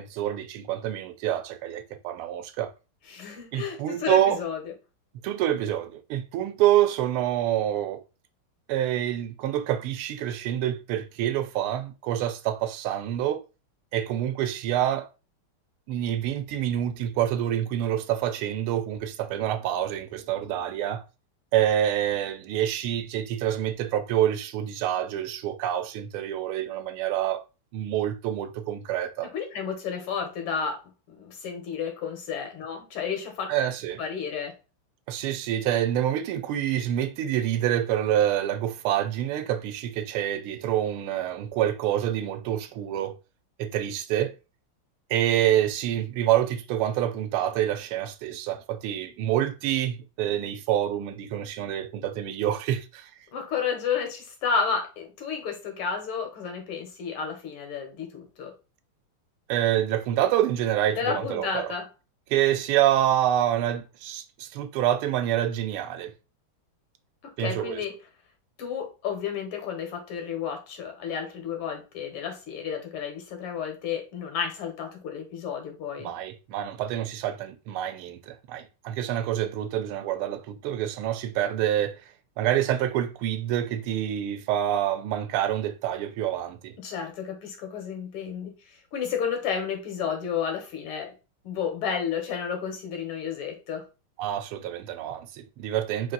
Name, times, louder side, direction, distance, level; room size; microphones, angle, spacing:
voice 1, 0.0-2.7 3.5-4.4 5.2-8.0 8.7-13.4 13.9-15.1 15.9-21.0 21.5-27.4 27.7-29.3 33.5-34.0 35.1-43.1 43.6-44.3 45.1-53.1 59.5-61.7 62.3-66.1 67.4-67.8 76.0-82.0 82.4-86.8 94.2-96.1, right 11 dB, 85° right, 1.5 m, -27 dB
voice 2, 3.1-4.6 29.3-30.8 31.1-33.5 34.0-34.5 53.3-58.5 60.9-61.9 67.4-67.9 68.6-76.1 86.8-91.1 91.4-93.8, left 6 dB, 90° left, 2.1 m, -31 dB
4.2 x 2.6 x 3.8 m
omnidirectional pair, 2.4 m